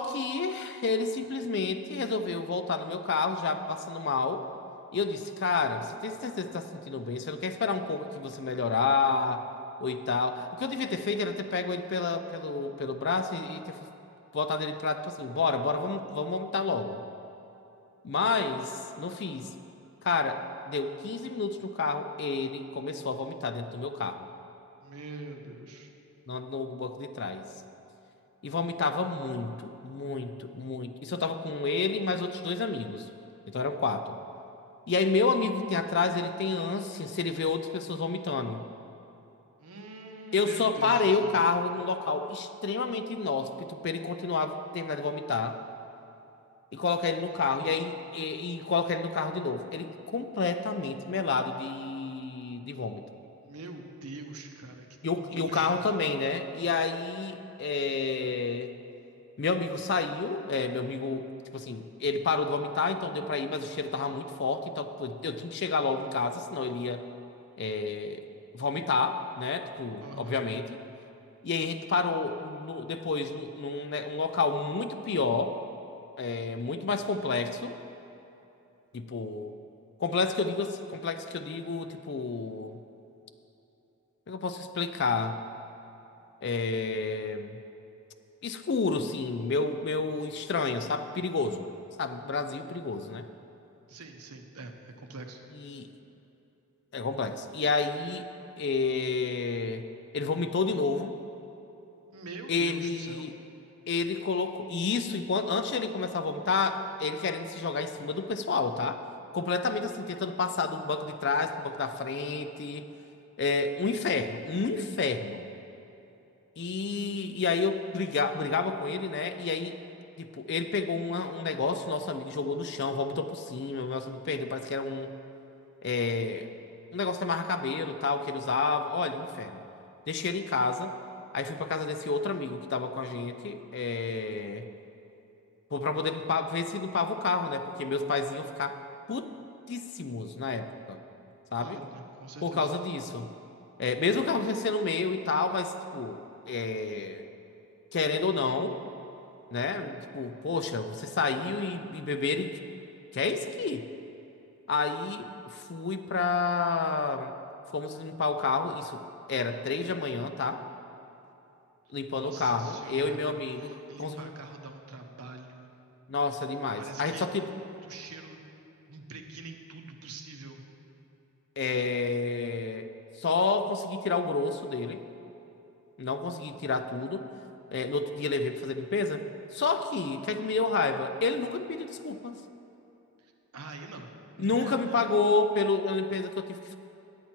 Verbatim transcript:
que ele simplesmente resolveu voltar no meu carro, já passando mal. E eu disse, cara, você tem certeza que você tá se sentindo bem? Você não quer esperar um pouco que você melhorar ou e tal? O que eu devia ter feito era ter pego ele pela, pelo, pelo braço e ter voltado ele pra, tipo assim, bora, bora, vamos, vamos vomitar logo. Mas não fiz. Cara, deu quinze minutos no carro, ele começou a vomitar dentro do meu carro. Meu Deus. No, no banco de trás. E vomitava muito, muito, muito. Isso eu tava com ele e mais outros dois amigos. Então eram quatro. E aí meu amigo que tem atrás, ele tem ânsia se ele vê outras pessoas vomitando. Hum, eu só parei o carro num local extremamente inóspito para ele continuar, terminar de vomitar. E colocar ele no carro. E aí e, e colocar ele no carro de novo. Ele completamente melado de, de vômito. Meu Deus, cara. E o, e o carro também, né? E aí é, meu amigo saiu. É, meu amigo, tipo assim, ele parou de vomitar, então deu pra ir, mas o cheiro tava muito forte. Então eu tinha que chegar logo em casa, senão ele ia é, vomitar, né? Tipo, obviamente. E aí a gente parou no, depois num, num local muito pior. É, muito mais complexo. Tipo, complexo que eu digo assim, complexo que eu digo, tipo, como é que eu posso explicar? É, escuro, assim, meu, meu estranho, sabe? Perigoso, sabe? Brasil perigoso, né? Sim, sim, é, é complexo. E é complexo. E aí é, ele vomitou de novo. Meu ele Deus do céu. Ele colocou. E isso, enquanto, antes de ele começar a vomitar, ele querendo se jogar em cima do pessoal, tá? Completamente assim, tentando passar do banco de trás pro banco da frente. É um inferno, um inferno. E, e aí eu brigava, brigava com ele, né? E aí, tipo, ele pegou uma, um negócio, nosso amigo jogou no chão, vomitou por cima, o nosso amigo perdeu, parece que era um. É, um negócio que amarra cabelo, tal, que ele usava. Olha, um inferno. Deixei ele em casa. Aí fui pra casa desse outro amigo que tava com a gente, é... pra poder limpar, ver se limpava o carro, né? Porque meus pais iam ficar putíssimos na época, sabe? Por causa disso. É, mesmo o carro sendo meu e tal, mas, tipo, é... querendo ou não, né? Tipo, poxa, você saiu e, e beberam e... Que é isso aqui? Aí fui pra... Fomos limpar o carro, isso era três da manhã, tá? Limpando o carro, eu e meu amigo. Limpar o carro dá um trabalho. Nossa, demais. Parece a gente só tem. O cheiro impregna em tudo possível. É. Só consegui tirar o grosso dele. Não consegui tirar tudo. É, no outro dia levei pra fazer limpeza. Só que, o que é que me deu raiva? Ele nunca me pediu desculpas. Ah, eu não. Nunca me pagou pela limpeza que eu tive que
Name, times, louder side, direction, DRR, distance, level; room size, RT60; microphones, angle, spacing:
voice 1, 0.0-4.5 4.9-9.5 9.8-13.8 14.3-17.0 18.0-19.5 20.0-24.2 26.3-27.5 28.4-33.1 33.5-34.1 34.9-38.6 40.3-43.5 43.8-45.6 46.7-53.0 55.0-58.7 59.4-67.1 67.6-68.2 68.5-70.8 71.4-75.6 76.2-77.8 78.9-79.5 80.0-82.8 84.3-85.4 86.4-87.6 88.4-91.6 92.0-93.3 95.6-95.9 96.9-98.3 98.6-99.8 100.1-101.1 102.5-103.3 103.9-109.0 109.3-112.9 113.4-115.4 116.6-119.8 120.2-125.1 125.8-126.5 126.9-129.6 130.1-130.9 131.3-134.6 135.7-138.8 139.1-139.3 139.7-141.0 141.5-141.8 142.4-143.3 143.8-146.2 146.5-147.3 147.9-148.8 149.5-152.6 153.1-153.9 154.7-157.3 157.7-159.0 159.3-160.7 161.9-163.7 164.0-164.3 166.1-167.5 171.6-172.9 173.2-175.0 176.0-177.3 177.7-179.3 179.5-182.4 184.4-186.8, left 4 dB, 50° left, 9 dB, 0.4 m, -30 dB
voice 2, 24.8-25.9 39.6-41.4 53.4-55.8 70.0-70.4 93.9-95.4 102.1-103.3 141.6-142.7 162.1-165.7 166.8-167.3 167.8-168.4 168.9-170.6 183.2-184.1 184.4-185.0, right 3 dB, 90° right, 5 dB, 0.8 m, -44 dB
9.4 x 8.5 x 4.4 m, 2.9 s
head